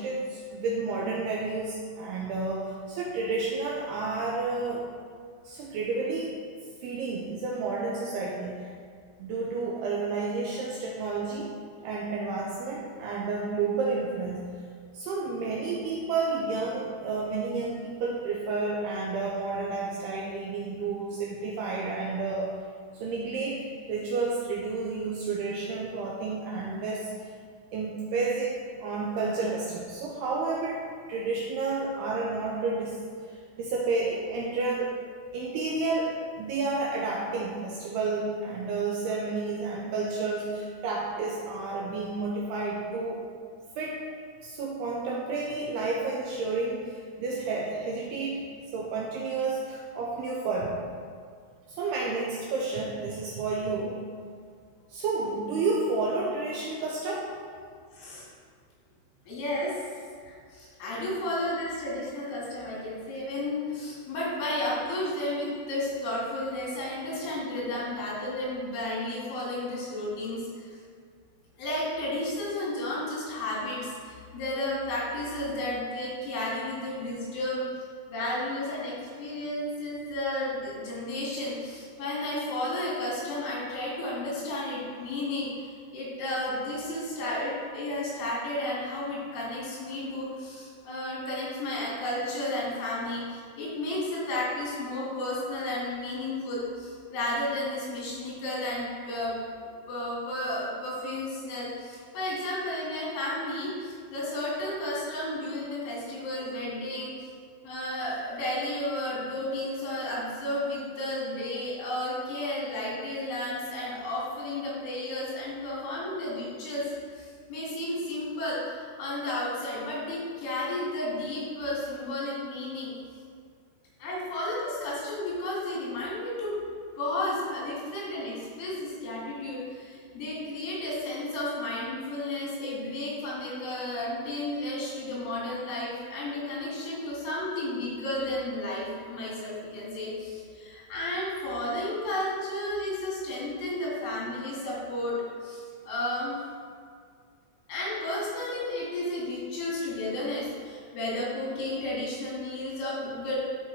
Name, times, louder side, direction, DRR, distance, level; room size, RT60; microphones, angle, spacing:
voice 1, 0.0-4.9 5.4-6.3 6.8-8.7 9.2-11.5 11.8-14.5 14.9-22.6 22.9-27.1 27.7-30.8 31.1-33.0 33.2-34.9 35.3-43.2 43.8-44.0 44.4-48.4 48.7-50.8 51.7-54.0 54.9-57.3, right 3 dB, 80° right, -3 dB, 2.4 m, -31 dB
voice 2, 57.9-58.3 59.2-59.8 60.2-70.7 71.6-77.7 78.1-99.4 99.9-107.1 107.6-116.9 117.1-122.9 124.0-126.5 127.0-145.2 145.4-146.4 147.7-153.4, left 1 dB, 80° left, -6 dB, 5.1 m, -32 dB
12.0 x 4.7 x 4.3 m, 2.1 s
omnidirectional pair, 5.5 m